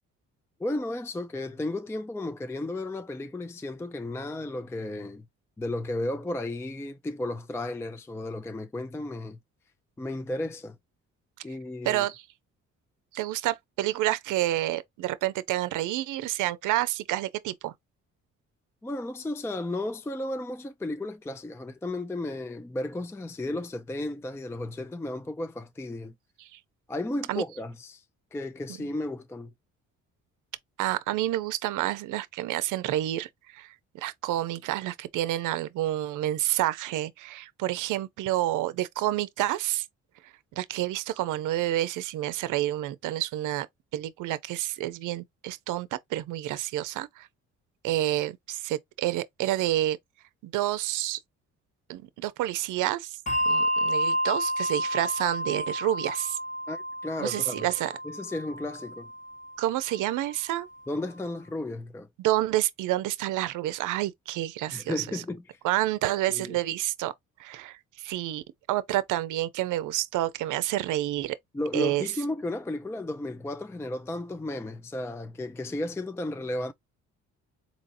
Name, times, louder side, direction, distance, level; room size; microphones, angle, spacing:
voice 1, 0.6-5.3 5.6-9.4 10.0-10.8 11.4-12.1 18.8-26.1 26.9-28.0 28.3-29.5 56.7-57.6 58.0-59.1 60.9-62.1 64.7-65.6 66.3-66.6 71.5-76.7, left 2 dB, 10° left, 0.4 m, -34 dB
voice 2, 11.8-12.2 13.1-17.7 26.4-26.6 27.3-27.4 30.8-39.9 40.2-43.7 43.9-47.3 47.8-50.0 50.4-51.2 51.9-53.2 53.5-56.4 57.2-57.9 59.6-60.7 62.2-65.2 65.6-67.1 67.4-68.4 68.7-71.4 71.7-72.1, right 14 dB, 85° right, 0.6 m, -29 dB
Bell, 53.3-60.1, equal, 25° left, 0.9 m, -30 dB
4.1 x 2.9 x 2.5 m
cardioid pair, 90°, 30 cm